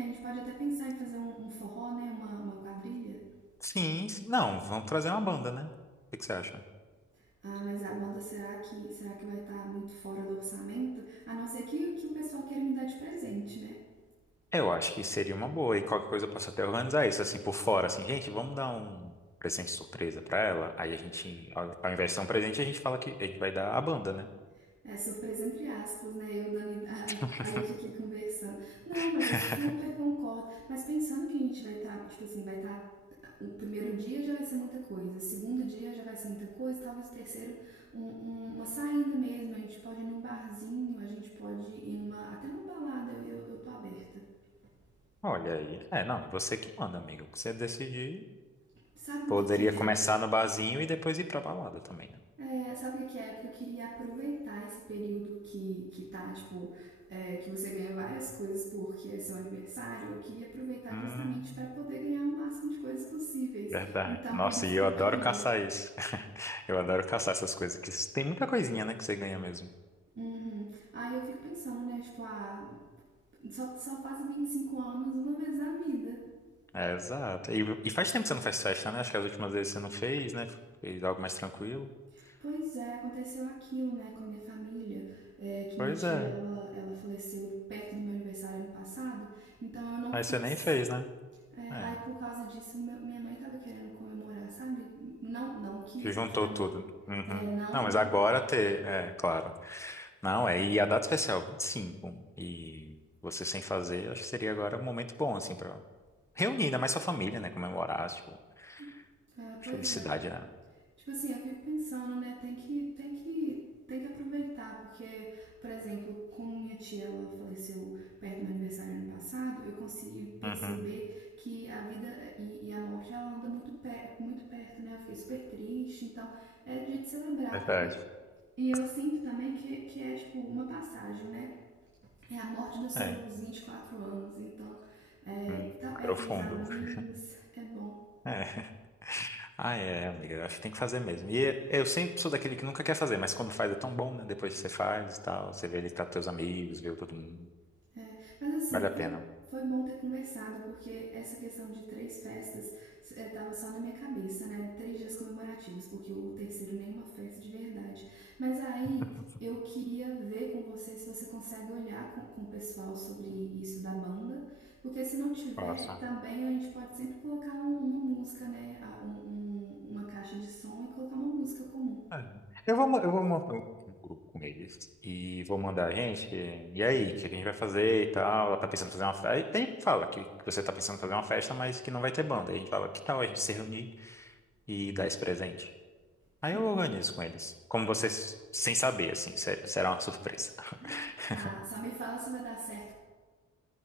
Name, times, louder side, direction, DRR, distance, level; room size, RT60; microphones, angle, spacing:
voice 1, 0.0-3.3 7.1-13.8 21.1-21.3 24.8-32.9 33.2-44.3 48.9-49.9 52.4-65.4 70.1-72.8 73.4-76.3 82.1-90.5 91.5-96.6 97.3-98.1 108.8-109.0 109.3-110.2 111.0-127.9 128.6-131.6 132.0-138.0 147.9-149.2 149.5-172.1 186.5-187.0 190.8-192.9, right 3 dB, 40° right, -5 dB, 2.7 m, -39 dB
voice 2, 3.6-5.7 6.2-6.6 14.5-24.3 27.2-27.5 28.9-29.7 45.2-48.2 49.3-52.1 60.9-61.5 63.7-69.7 76.7-80.6 80.8-81.9 85.8-86.3 90.1-91.1 91.7-91.9 96.0-97.5 97.7-103.0 103.2-105.8 106.4-109.0 109.6-110.5 120.4-120.8 127.5-128.0 133.0-133.2 135.5-135.7 136.0-136.9 138.2-138.7 139.0-147.5 148.7-149.2 165.6-166.0 172.1-172.2 172.6-173.6 173.9-174.0 174.3-174.8 175.0-184.3 184.7-185.7 186.4-191.5, left 1 dB, 10° left, 9 dB, 1.2 m, -33 dB
15.5 x 9.4 x 4.3 m, 1.4 s
cardioid pair, 60°, 30 cm